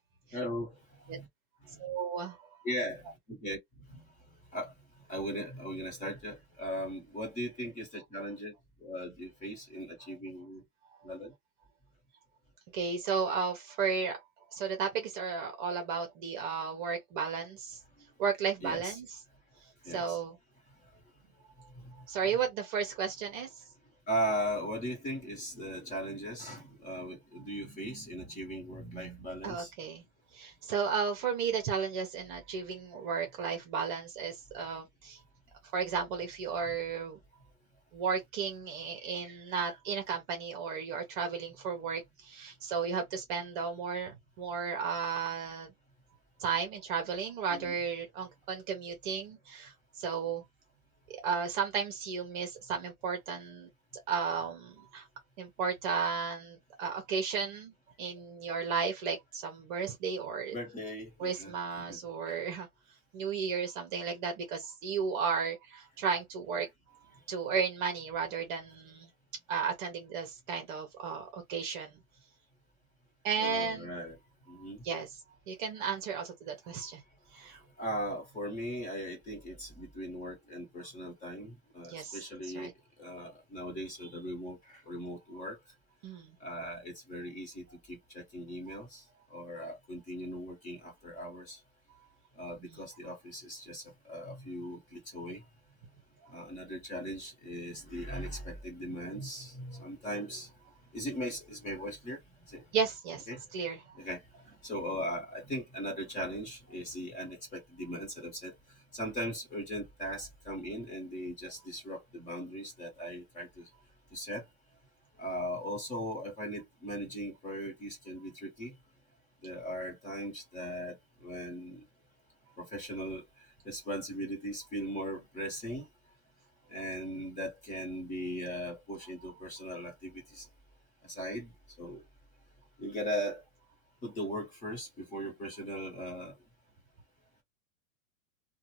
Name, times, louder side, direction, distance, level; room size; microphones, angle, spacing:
voice 1, 0.3-0.7 1.1-1.2 2.6-3.0 3.3-3.6 3.9-4.0 4.5-4.7 5.1-8.5 8.8-10.6 11.0-11.3 18.6-19.0 19.8-20.2 22.2-22.4 24.1-29.7 47.5-47.8 60.5-61.5 61.9-62.0 73.4-74.2 74.5-74.8 77.8-82.7 83.0-84.6 84.9-85.6 86.4-89.0 89.3-91.6 92.4-95.4 96.3-100.5 100.9-102.2 102.5-102.6 103.1-103.4 104.0-104.2 104.6-108.5 108.9-113.6 114.1-114.4 115.2-118.7 119.4-120.9 121.2-121.8 122.6-123.2 123.6-125.8 126.7-130.4 131.1-131.5 131.8-132.0 132.8-133.4 134.0-136.3, equal, 15° left, 1.3 m, -38 dB
voice 2, 1.8-2.4 12.7-14.2 14.5-17.8 18.2-19.1 19.9-20.4 21.6-21.7 22.1-23.5 29.4-30.0 30.3-35.2 35.7-37.2 37.9-45.7 46.4-50.4 51.2-53.7 54.1-55.0 55.4-57.7 58.0-60.5 61.2-62.7 63.1-66.7 67.3-69.1 69.5-72.0 73.2-73.9 74.8-75.1 75.5-77.0 77.3-77.6 81.9-82.7 86.0-86.4 88.7-88.8 92.6-92.8 102.7-103.8, right 6 dB, 35° right, 0.9 m, -34 dB
2.7 x 2.4 x 3.0 m
supercardioid pair, 160°, 42 cm